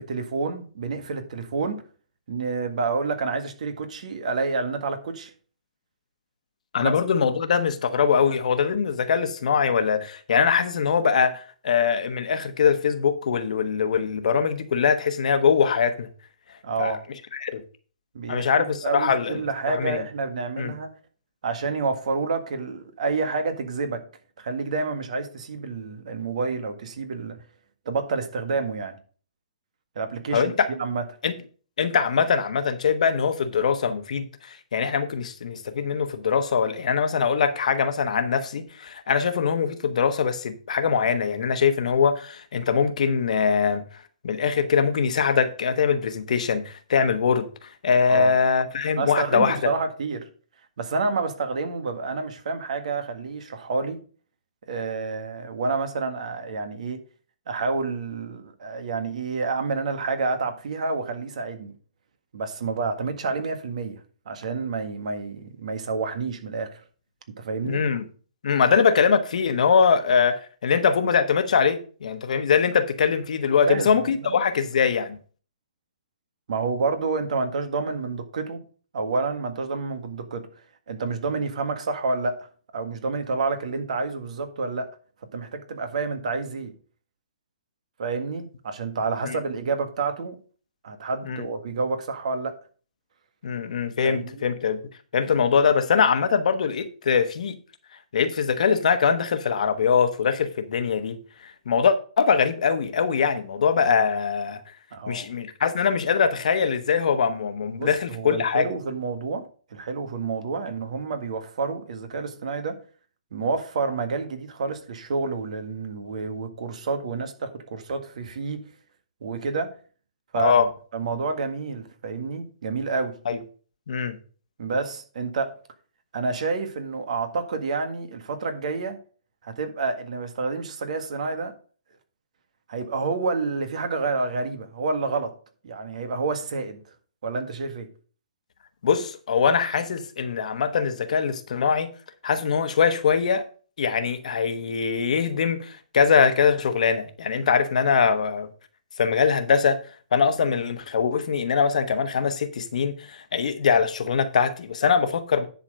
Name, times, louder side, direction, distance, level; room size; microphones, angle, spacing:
voice 1, 0.0-1.8 2.3-5.3 6.8-6.9 16.6-17.0 18.1-20.9 21.4-24.0 24.4-27.4 27.8-29.0 29.9-30.5 30.8-31.0 48.1-48.3 49.0-50.2 50.8-54.0 54.7-57.0 57.5-61.7 62.3-66.8 67.4-67.8 73.6-74.4 76.5-78.6 78.9-80.5 80.9-82.5 82.7-84.9 85.3-86.7 88.0-90.4 90.8-92.5 94.0-94.5 104.9-105.3 107.7-109.4 109.7-112.8 113.3-118.6 119.2-119.7 120.3-120.5 120.9-123.2 124.6-125.5 126.1-129.0 129.4-131.5 132.7-135.3 135.6-136.8 137.2-137.9, right 4 dB, 60° right, 1.7 m, -29 dB
voice 2, 6.7-16.1 16.8-17.0 17.3-17.6 18.3-19.4 19.7-20.0 20.6-20.7 30.3-30.7 31.2-31.3 31.8-49.7 67.6-68.0 68.4-75.2 89.2-89.4 91.2-91.5 93.4-94.8 95.1-97.6 98.1-101.2 101.4-104.6 105.1-108.7 120.3-120.7 123.2-123.4 123.9-124.2 138.8-141.9 142.2-143.4 143.8-148.5 149.0-149.8 150.1-155.5, left 6 dB, 65° left, 1.2 m, -22 dB
10.5 x 4.1 x 6.3 m
hypercardioid pair, 135°, 4 cm